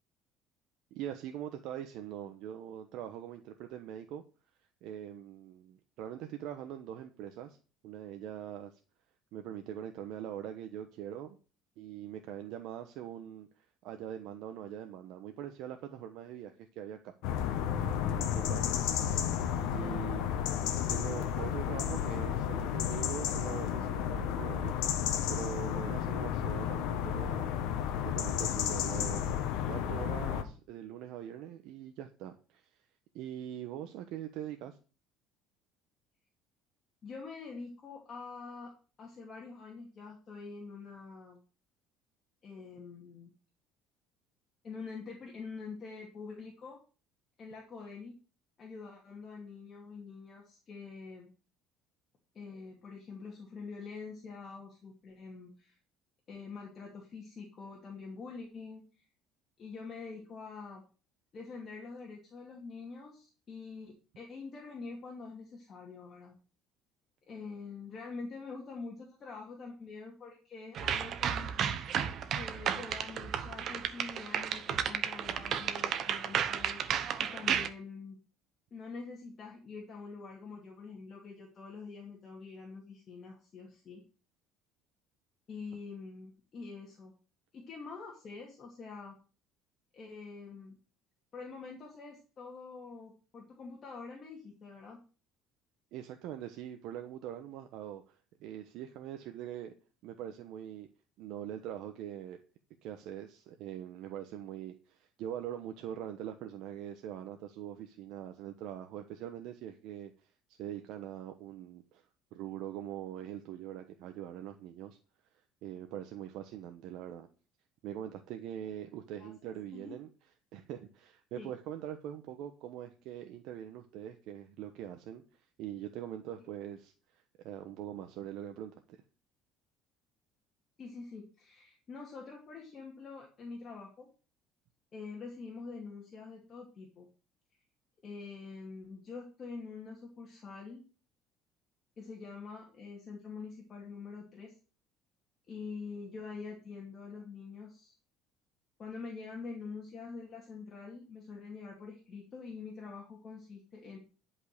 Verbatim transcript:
Y así como te estaba diciendo, yo trabajo como intérprete médico. Em, realmente estoy trabajando en dos empresas. Una de ellas me permite conectarme a la hora que yo quiero y me caen llamadas según haya demanda o no haya demanda. Muy parecido a las plataformas de viajes que hay acá en el país. Y, y tengo otro trabajo que es el ingeniero en la oficina actual, pero lo hace demasiado tranquilo. Me conecto así que hago cuatro horas de lunes a viernes y ya está. ¿Y vos a qué te dedicas? Yo me dedico a, hace varios años ya estoy en una, em, en un ente, pri- en un ente público, en la CODELI, ayudando a niños y niñas que, eh, por ejemplo, sufren violencia o sufren eh, maltrato físico, también bullying. Y yo me dedico a defender los derechos de los niños y, e intervenir cuando es necesario, ¿verdad? Eh, realmente me gusta mucho tu trabajo también porque es algo que, que te da mucha flexibilidad en el cuanto a horario, de tiempo y también no necesitas irte a un lugar como yo, por ejemplo, que yo todos los días me tengo que ir a mi oficina, sí o sí. Y, y eso. ¿Y qué más haces? O sea, em, por el momento haces todo por tu computadora, me dijiste, ¿verdad? Exactamente, sí, por la computadora nomás hago. Eh, sí, déjame decirte que me parece muy noble el trabajo que, que haces. Eh, me parece muy... Yo valoro mucho realmente las personas que se van hasta su oficina, hacen el trabajo, especialmente si es que se dedican a un rubro como es el tuyo, ¿verdad? Que es ayudar a los niños. Eh, me parece muy fascinante, la verdad. Me comentaste que ustedes Gracias. intervienen. ¿Me puedes Sí. comentar después un poco cómo es que intervienen ustedes, qué es lo que hacen? Y yo te comento después eh, un poco más sobre lo que me preguntaste. Sí, sí, sí. Nosotros, por ejemplo, en mi trabajo, eh, recibimos denuncias de todo tipo. Eh, yo estoy en una sucursal que se llama eh, Centro Municipal número tres y yo ahí atiendo a los niños. Cuando me llegan denuncias de la central, me suelen llegar por escrito y mi trabajo consiste en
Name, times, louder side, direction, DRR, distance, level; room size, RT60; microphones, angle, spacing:
voice 1, 0.9-4.2 4.8-7.6 7.8-8.8 9.3-11.4 11.8-17.1 17.8-18.7 19.5-20.3 20.9-27.4 28.0-29.2 29.7-32.8 33.1-34.8 95.9-99.7 100.0-100.9 101.2-102.4 102.8-110.3 110.6-112.0 112.3-115.0 115.6-117.3 117.8-120.1 120.5-125.2 125.6-126.9 127.4-129.0, right 10 dB, 60° right, 6 dB, 1.1 m, -43 dB
sound 1, 17.2-30.4, left 9 dB, 75° left, 1.5 m, -32 dB
voice 2, 18.5-18.8 37.0-38.7 39.0-41.4 42.4-43.3 44.6-46.8 47.4-48.1 48.6-51.3 52.3-55.8 56.3-59.0 59.6-60.8 61.3-66.3 67.3-71.5 72.3-76.8 77.2-78.2 78.7-84.0 85.5-87.1 87.5-89.2 89.9-90.8 91.3-95.0 119.2-119.3 119.7-119.9 121.4-121.5 126.4-126.5 130.8-134.1 134.9-137.1 138.0-140.8 142.0-144.5 145.5-147.9 148.8-154.0, left 4 dB, 30° left, -1 dB, 2.5 m, -45 dB
sound 2, 70.7-77.7, right 8 dB, 40° right, 1.0 m, -33 dB
11.0 x 5.5 x 6.7 m, 0.36 s
cardioid pair, 160°, 0 cm